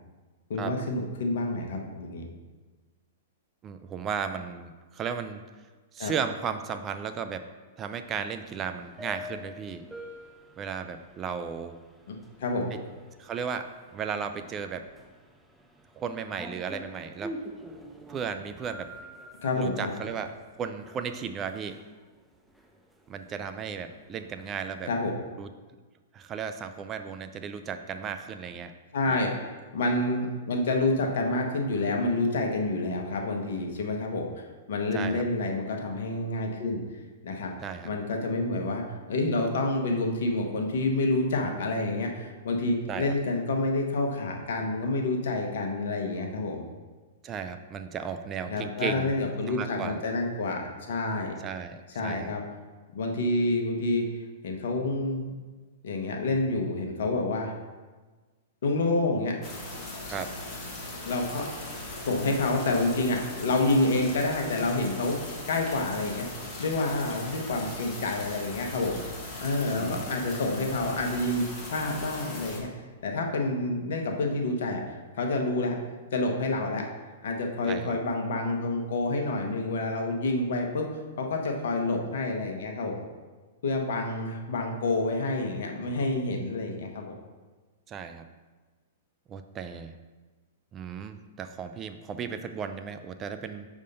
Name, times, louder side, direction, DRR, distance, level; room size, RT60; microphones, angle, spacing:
voice 1, 0.5-2.2 6.0-6.1 12.1-12.7 19.4-19.9 24.9-25.1 28.9-36.8 37.2-37.5 37.8-46.6 48.5-51.3 51.9-52.4 52.9-54.0 54.4-55.4 55.8-57.5 58.6-59.4 61.1-61.4 62.1-65.2 65.5-66.3 66.6-69.0 69.4-72.7 73.0-74.8 75.1-75.8 76.1-76.8 77.2-80.9 81.2-83.0 83.6-87.1, left 2 dB, 65° left, 2 dB, 1.1 m, -28 dB
voice 2, 3.6-5.4 5.9-7.4 7.8-9.9 10.6-11.8 12.7-12.8 13.2-14.8 16.0-17.3 18.1-18.9 19.5-21.8 23.1-24.9 25.4-25.5 26.1-28.7 29.1-29.2 34.9-35.2 37.6-37.9 42.9-43.1 47.2-49.1 49.5-50.0 51.4-52.3 60.1-60.3 69.8-70.1 77.6-77.9 87.9-88.2 89.3-89.9 90.7-93.7, right 7 dB, 25° right, 8 dB, 0.4 m, -35 dB
sound 1, 7.8-25.1, equal, 5° right, 0.8 m, -47 dB
sound 2, 59.4-72.6, left 2 dB, 25° left, 1.5 m, -39 dB
6.5 x 3.6 x 5.4 m, 1.3 s
hypercardioid pair, 115°, 0 cm